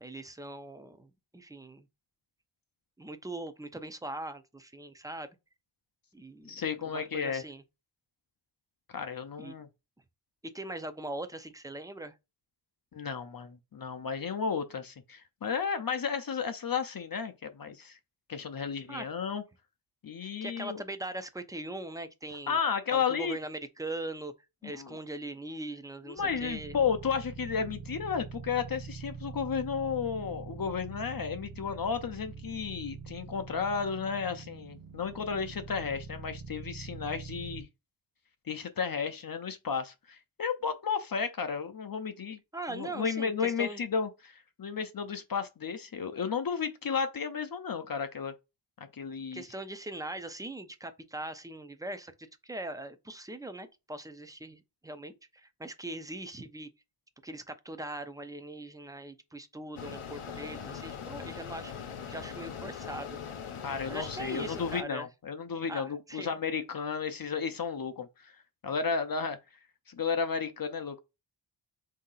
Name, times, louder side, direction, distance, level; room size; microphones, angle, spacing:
voice 1, 0.0-1.9 3.0-5.3 6.1-6.6 6.9-7.6 9.4-9.5 10.5-12.2 18.9-19.1 20.2-22.6 22.9-24.3 24.6-26.8 42.5-43.8 49.3-56.7 57.2-63.2 63.9-65.1 65.7-66.4, right 1 dB, 10° right, 0.4 m, -41 dB
voice 2, 6.4-7.4 8.9-9.7 12.9-18.0 18.3-19.4 20.0-20.8 22.5-23.4 24.6-25.0 26.1-37.7 38.5-42.4 42.7-48.3 48.8-49.4 63.6-68.4 68.6-69.4 69.9-71.0, left 6 dB, 45° left, 0.5 m, -33 dB
sound 1, 26.2-37.6, right 5 dB, 40° right, 0.8 m, -44 dB
Mechanisms, 59.8-64.8, left 7 dB, 75° left, 0.8 m, -41 dB
3.9 x 2.8 x 3.8 m
wide cardioid pair, 120°, 49 cm